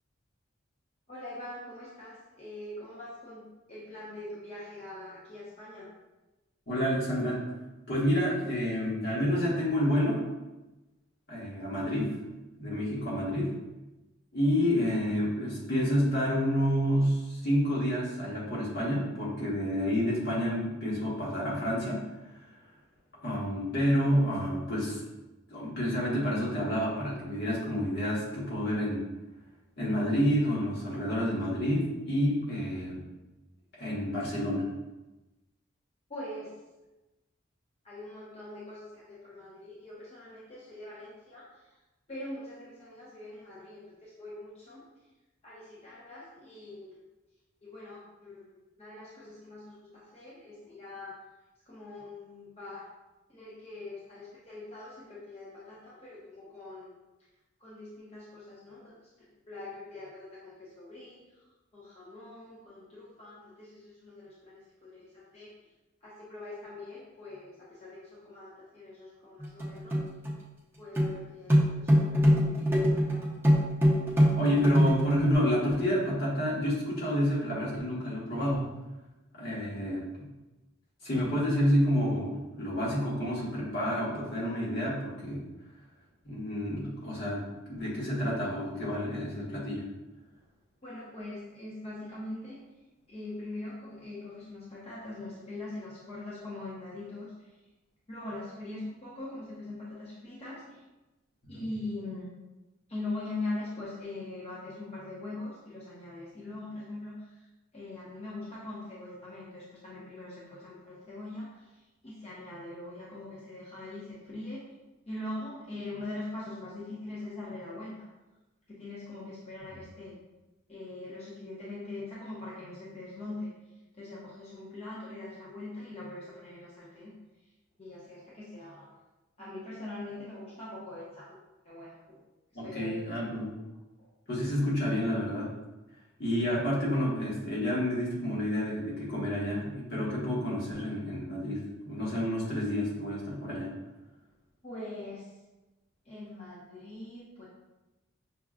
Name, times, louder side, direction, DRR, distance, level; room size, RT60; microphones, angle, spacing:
voice 1, 1.1-5.9 9.4-9.6 36.1-36.5 37.8-41.4 42.1-44.8 45.4-46.9 47.6-51.2 51.6-52.8 53.3-56.9 57.6-61.2 61.7-65.5 66.0-70.0 70.8-73.2 90.8-92.6 93.1-97.3 98.1-100.8 101.5-102.3 102.9-107.4 107.7-111.7 112.0-114.6 115.0-117.9 118.7-120.1 120.7-123.5 123.9-127.1 127.8-128.9 129.4-131.4 131.6-132.2 132.6-133.4 134.0-134.1 144.6-145.3 146.1-147.5, left 2 dB, 30° left, -8 dB, 0.7 m, -42 dB
voice 2, 6.7-7.4 7.9-10.2 11.3-12.2 12.6-13.5 14.3-22.0 23.2-25.0 25.5-29.0 29.8-33.0 33.8-34.7 74.4-78.7 79.4-80.0 81.0-85.4 86.2-89.8 101.5-101.7 132.5-133.5 134.3-135.5 136.2-143.7, equal, 55° left, -6 dB, 1.2 m, -29 dB
sound 1, 69.4-70.4 71.0-71.2 71.5-75.3, equal, 10° right, 0.6 m, -24 dB
6.1 x 2.2 x 2.4 m, 1.1 s
head